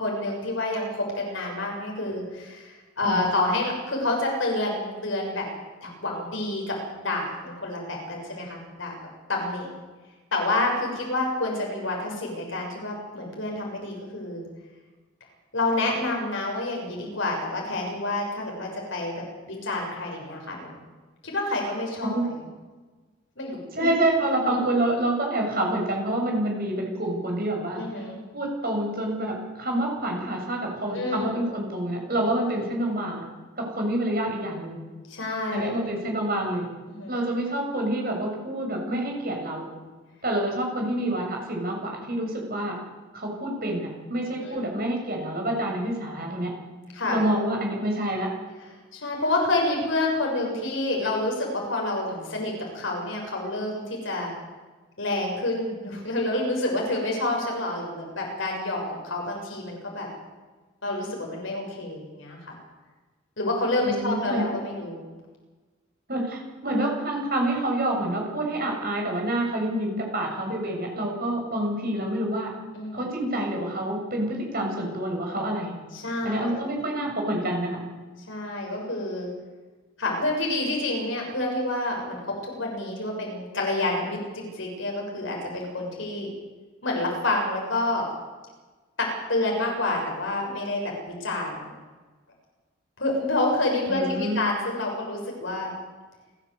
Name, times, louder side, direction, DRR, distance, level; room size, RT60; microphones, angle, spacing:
voice 1, 0.0-5.5 5.8-8.9 9.3-9.7 10.3-14.4 15.5-19.1 19.4-20.9 21.2-22.4 23.4-23.9 24.5-24.6 27.8-28.2 30.9-31.5 35.1-35.7 36.9-37.2 44.4-44.6 46.9-47.2 48.9-54.3 55.0-60.1 60.8-62.5 63.4-65.0 72.7-73.0 75.9-76.6 78.3-79.3 80.0-86.3 86.8-88.1 89.0-91.7 93.0-95.7, left 2 dB, 70° left, 0 dB, 6.8 m, -28 dB
voice 2, 23.7-28.0 28.3-33.2 33.6-34.8 35.5-36.7 37.1-39.6 40.2-42.8 43.1-46.5 47.1-48.3 63.8-64.4 66.1-72.5 72.9-75.8 76.2-77.8 93.9-94.4, right 1 dB, 45° right, 0 dB, 6.7 m, -27 dB
29.5 x 13.0 x 8.2 m, 1.3 s
head